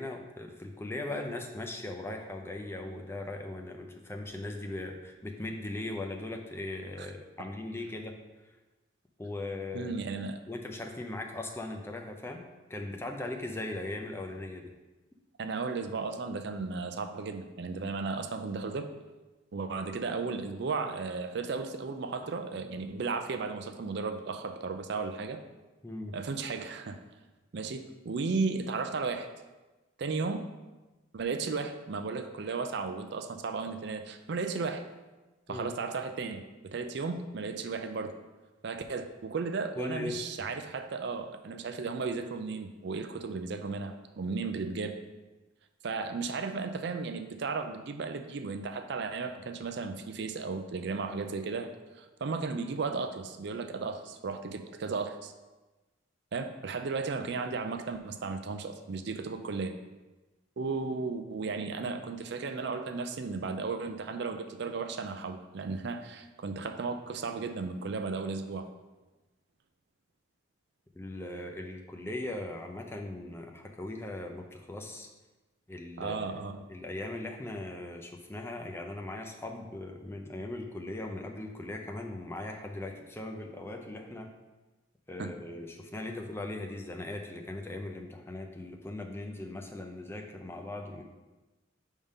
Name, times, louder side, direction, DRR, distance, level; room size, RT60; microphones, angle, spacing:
voice 1, 0.0-8.1 9.2-10.0 10.5-12.4 12.7-14.7 25.8-26.1 35.5-35.7 39.8-40.2 71.0-75.1 75.7-76.4 76.7-84.3 85.1-91.0, left 2 dB, 10° left, 2 dB, 0.4 m, -39 dB
voice 2, 9.7-10.4 15.4-18.9 19.5-25.4 26.1-27.0 27.5-29.3 30.0-30.4 31.1-34.8 35.5-38.1 38.6-45.0 45.8-55.3 56.3-59.8 60.6-68.7 76.0-76.6 85.2-85.3, right 4 dB, 55° right, 7 dB, 0.4 m, -35 dB
5.2 x 3.6 x 5.3 m, 1.1 s
head